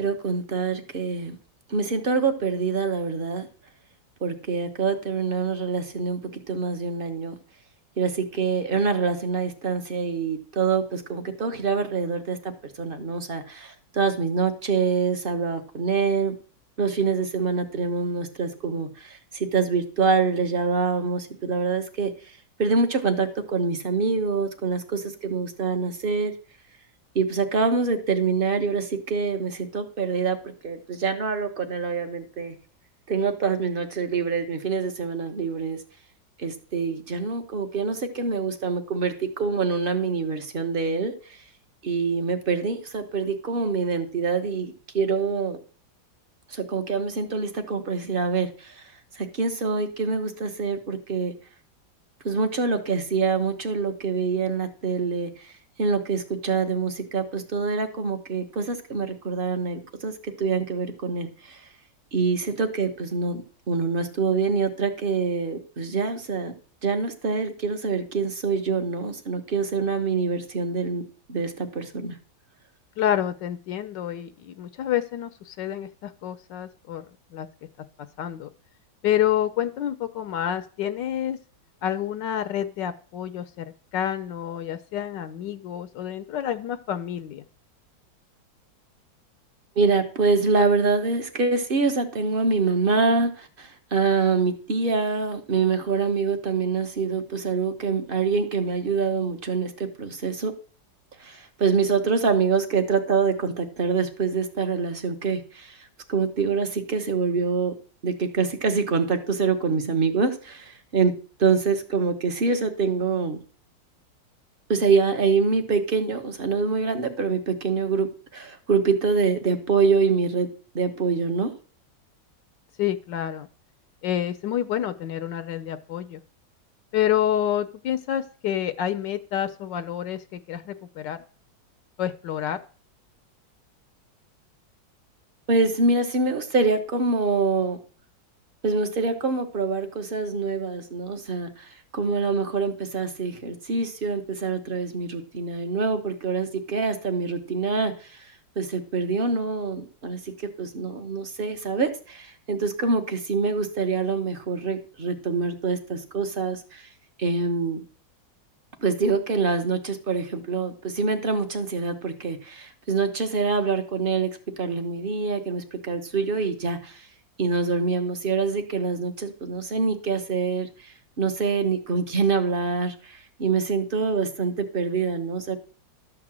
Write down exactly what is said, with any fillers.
Quiero contar que me siento algo perdida, la verdad, porque acabo de terminar una relación de un poquito más de un año. Y ahora sí que era una relación a distancia y todo, pues como que todo giraba alrededor de esta persona, ¿no? O sea, todas mis noches hablaba con él, los fines de semana tenemos nuestras como citas virtuales, les llamábamos y pues la verdad es que perdí mucho contacto con mis amigos, con las cosas que me gustaban hacer. Y pues acabamos de terminar y ahora sí que me siento perdida porque pues ya no hablo con él, obviamente. Tengo todas mis noches libres, mis fines de semana libres. Este, ya no, como que ya no sé qué me gusta, me convertí como en una mini versión de él y me perdí, o sea, perdí como mi identidad y quiero, o sea, como que ya me siento lista como para decir, a ver, o sea, ¿quién soy? ¿Qué me gusta hacer? Porque pues mucho de lo que hacía, mucho de lo que veía en la tele, en lo que escuchaba de música, pues todo era como que cosas que me recordaban a él, cosas que tuvieran que ver con él. Y siento que, pues, no, uno, no estuvo bien y otra que, pues ya, o sea, ya no está él, quiero saber quién soy yo, ¿no? O sea, no quiero ser una mini versión del- de esta persona. Claro, te entiendo y, y muchas veces nos suceden estas cosas por las que estás pasando. Pero cuéntame un poco más, ¿tienes alguna red de apoyo cercano, ya sean amigos o dentro de la misma familia? Mira, pues la verdad es que sí, o sea, tengo a mi mamá, a mi tía, mi mejor amigo también ha sido, pues, algo que alguien que me ha ayudado mucho en este proceso. Pues mis otros amigos que he tratado de contactar después de esta relación que, pues como te digo, ahora sí que se volvió de que casi, casi contacto cero con mis amigos. Entonces, como que sí, o sea, tengo, pues ahí, ahí mi pequeño, o sea, no es muy grande, pero mi pequeño grup- grupito de, de apoyo y mi red de apoyo, ¿no? Sí, claro. Eh, es muy bueno tener una red de apoyo, pero ¿tú piensas que hay metas o valores que quieras recuperar o explorar? Pues mira, sí me gustaría como Pues me gustaría como probar cosas nuevas, ¿no? O sea, como a lo mejor empezar a hacer ejercicio, empezar otra vez mi rutina de nuevo, porque ahora sí que hasta mi rutina pues se perdió, ¿no? Ahora sí que pues no, no sé, ¿sabes? Entonces como que sí me gustaría a lo mejor re- retomar todas estas cosas. em, pues digo que en las noches, por ejemplo, pues sí me entra mucha ansiedad porque pues noches era hablar con él, explicarle mi día, que me explicara el suyo y ya, y nos dormíamos. Y ahora es de que en las noches pues no sé ni qué hacer, no sé ni con quién hablar y me siento bastante perdida, ¿no? O sea,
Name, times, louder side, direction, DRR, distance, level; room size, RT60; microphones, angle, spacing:
voice 1, 0.0-1.4 1.7-3.5 4.2-7.3 8.0-16.4 16.8-22.1 22.6-26.3 27.1-32.5 33.1-35.8 36.4-41.1 41.8-45.6 46.5-48.7 49.2-51.3 52.2-55.3 55.8-61.6 62.1-63.4 63.7-66.5 66.8-71.0 71.3-72.1 89.8-100.5 101.2-105.7 106.1-107.7 108.0-113.4 114.7-120.5 120.7-121.5 135.5-137.8 138.6-141.7 141.9-147.9 148.6-150.3 150.6-156.8 157.2-157.8 158.8-164.3 164.6-167.0 167.4-170.7 171.2-175.6, right 4 dB, 35° right, 7 dB, 1.1 m, -25 dB
voice 2, 73.0-77.1 77.3-77.5 78.2-78.5 79.0-81.4 81.8-87.4 122.8-123.5 124.0-126.2 126.9-131.2 132.0-132.6, left 10 dB, 75° left, 10 dB, 1.3 m, -28 dB
12.5 x 4.8 x 7.4 m, 0.40 s
omnidirectional pair, 2.0 m